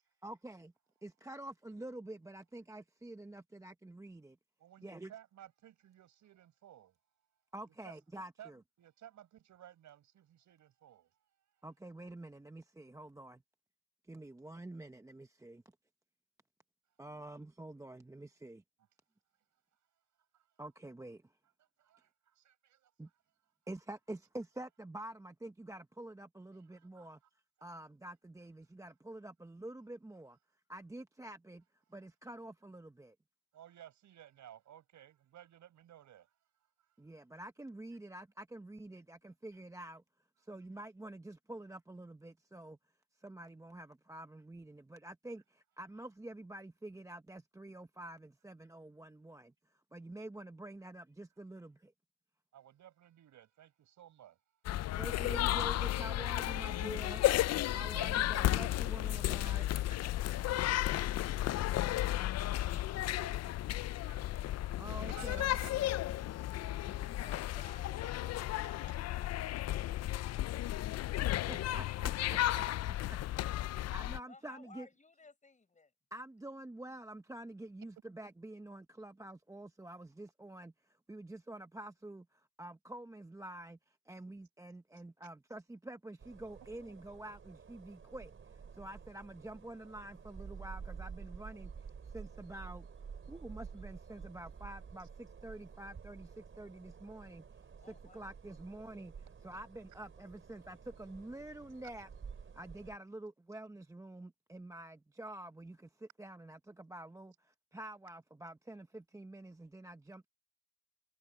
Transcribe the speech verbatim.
Okay. It's cut off a little bit, but I think I see it enough that I can read it. Well, when yes. you tap my picture, you'll see it in full. Okay, tap, got tap, you. Yeah, tap my picture right now. Let's see if you see it in full. Okay, wait a minute. Let me see. Hold on. Give me one minute. Let me see. Um, hold on. Let me see. Okay, wait. It's at it's it's at the bottom. I think you got to pull it up a little bit more, um, Doctor Davis. You got to pull it up a little bit more. I did tap it, but it's cut off a little bit. Oh yeah, I see that now. Okay, I'm glad you let me know that. Yeah, but I can read it. I I can read it. I can figure it out. So you might want to just pull it up a little bit so somebody won't have a problem reading it. But I think I, mostly everybody figured out that's three oh five and seven oh one one. But you may want to bring that up just a little bit. I will definitely do that. Thank you so much. I'm trying to get you this evening. I'm doing well. I'm trying to get used to back being on Clubhouse also. I was just on, we were just on Apostle um, Coleman's line, and we and and um, Trustee Pepper, she go in and go out, and she be quick. So I said I'm gonna jump on the line for a little while because I've been running since about, ooh, must have been since about five, about six thirty, five thirty, six thirty this morning, six o'clock this morning. So I've been up ever since. I took a little nap. I, they got a little wellness room in my job where you can sit down, and I took about a little powwow for about ten or fifteen minutes, and then I jumped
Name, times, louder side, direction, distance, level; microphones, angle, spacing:
voice 1, 0.2-0.7 1.0-4.4 4.8-5.1 7.5-8.6 11.6-13.4 14.1-15.6 17.0-18.6 20.6-21.3 23.0-23.1 23.7-27.2 27.6-30.4 30.7-31.6 31.9-33.1 37.0-40.0 40.4-42.8 43.2-49.5 49.9-51.9 55.0-57.2 57.7-59.6 64.8-65.5 71.3-73.2 73.6-74.9 76.1-92.9 93.3-97.4 98.1-102.1 102.5-110.3, right 1 dB, 10° right, 0.9 m, -48 dB
voice 2, 4.6-7.0 7.8-8.0 8.4-8.5 8.8-11.2 20.3-20.5 21.6-22.9 26.5-27.1 33.5-36.3 36.6-37.2 52.5-54.4 59.3-64.8 65.1-65.7, right 11 dB, 70° right, 5.6 m, -57 dB
sound 1, 54.6-74.2, left 14 dB, 55° left, 0.5 m, -34 dB
voice 3, 66.8-71.8 74.3-75.9 97.8-98.3, left 3 dB, 25° left, 4.5 m, -59 dB
sound 2, 86.2-103.0, right 6 dB, 40° right, 4.3 m, -51 dB
cardioid pair, 90°, 30 cm